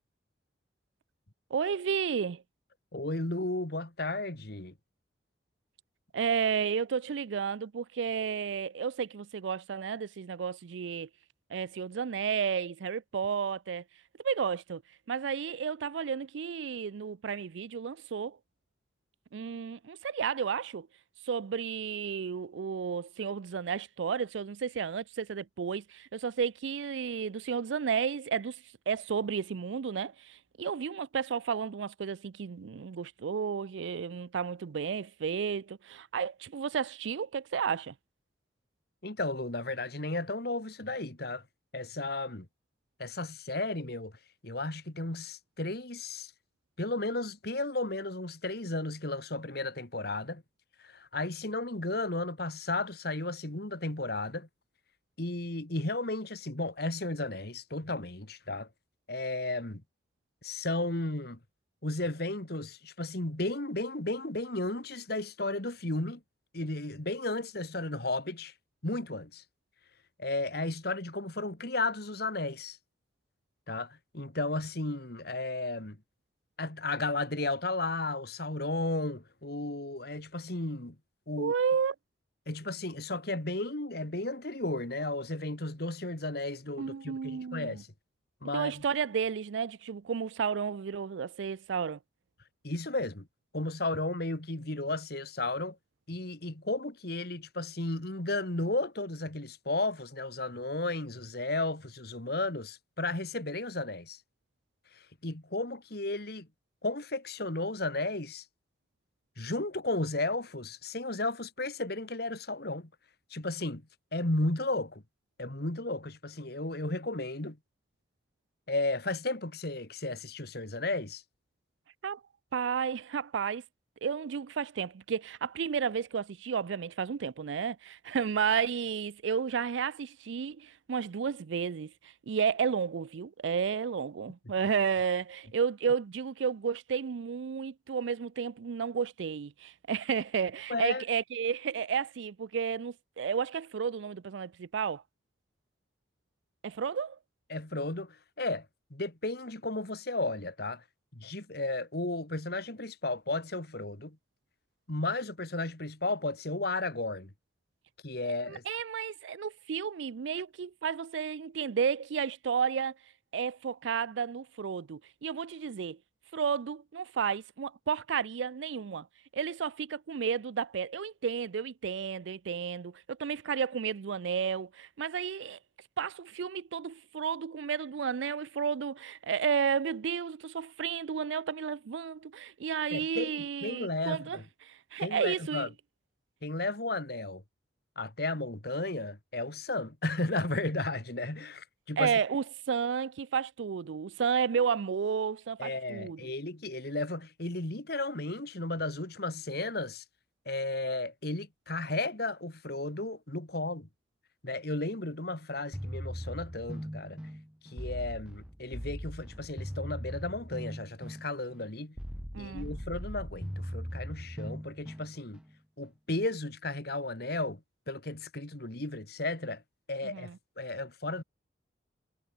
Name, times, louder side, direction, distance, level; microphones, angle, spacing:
voice 1, 1.5-2.4 6.1-11.1 11.5-13.8 14.2-14.8 15.1-18.4 19.3-20.9 21.3-28.6 28.9-37.9 81.4-81.9 86.8-87.8 88.5-92.0 122.0-122.2 122.5-123.6 124.0-145.0 146.6-147.2 158.5-162.9 163.3-166.0 166.3-169.1 169.3-175.6 176.0-184.4 184.7-185.7 192.0-196.2 212.3-212.7 220.0-220.4, right 7 dB, 80° right, 0.4 m, -32 dB
voice 2, 2.9-4.7 39.0-41.4 41.7-42.5 43.0-44.1 44.4-46.3 46.8-50.4 50.8-54.5 55.2-58.7 59.1-59.8 60.4-61.4 61.8-66.2 66.5-68.5 68.8-69.4 70.2-72.8 73.7-76.0 76.6-81.0 81.3-81.5 82.5-87.9 88.4-88.8 92.6-93.3 93.5-95.8 96.1-104.2 104.9-106.5 106.8-108.4 109.4-112.9 113.3-113.8 114.1-115.0 115.4-117.6 118.7-121.2 140.7-141.0 147.5-148.7 148.9-150.8 151.1-154.2 154.9-157.3 158.0-158.6 182.9-184.4 185.0-185.7 186.4-187.4 188.0-192.2 195.6-200.0 200.5-203.9 204.4-207.2 207.6-212.0 212.4-215.4 215.8-219.6 219.9-220.3 220.6-221.2, left 2 dB, 55° left, 2.3 m, -34 dB
sound 1, 205.7-215.5, equal, 5° right, 1.1 m, -40 dB
head